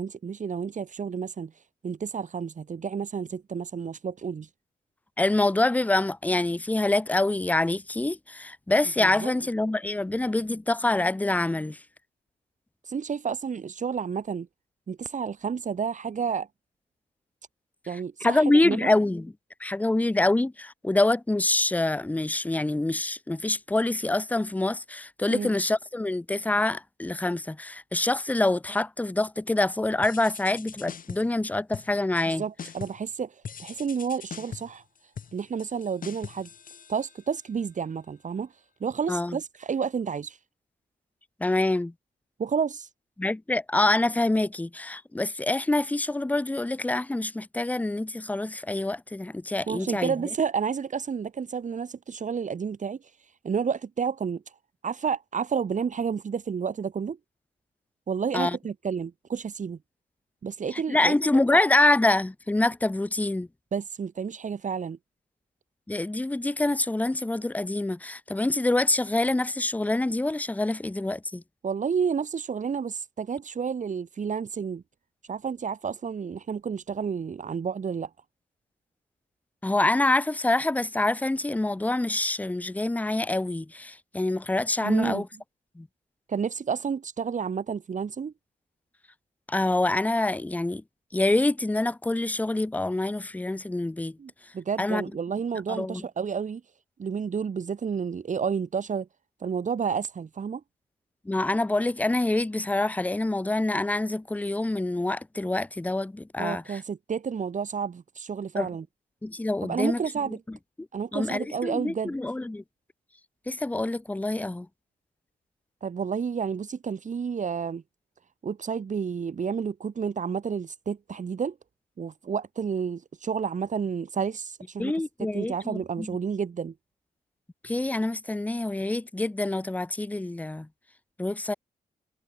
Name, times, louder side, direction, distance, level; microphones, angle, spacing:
voice 1, 0.0-4.5 9.0-9.3 12.8-14.5 14.9-16.5 17.9-18.9 25.3-25.5 32.3-36.5 36.9-40.4 42.4-42.9 49.7-54.5 54.8-57.2 58.1-59.8 60.4-61.2 61.5-61.6 63.7-65.0 71.6-74.8 75.2-78.1 84.8-85.2 86.3-88.3 94.2-96.6 97.0-99.1 99.4-100.6 106.4-108.8 109.6-110.4 110.9-112.1 115.8-117.8 118.4-121.5 122.0-124.9 125.2-126.7, right 6 dB, 50° right, 1.5 m, -30 dB
voice 2, 5.2-11.8 18.2-19.3 19.6-32.4 39.1-39.4 41.4-41.9 43.2-50.1 58.3-58.6 60.7-63.5 65.9-71.4 79.6-85.3 85.8-85.9 89.5-90.8 91.1-94.2 94.8-95.0 95.7-96.1 101.3-106.6 108.6-108.7 109.2-110.0 111.1-112.6 113.5-114.7 124.8-126.1 127.6-130.7 131.2-131.5, left 2 dB, 10° left, 0.6 m, -26 dB
sound 1, 30.0-31.4 31.7-32.3 32.6-33.1 33.4-37.5, left 7 dB, 55° left, 1.9 m, -42 dB
cardioid pair, 95°, 17 cm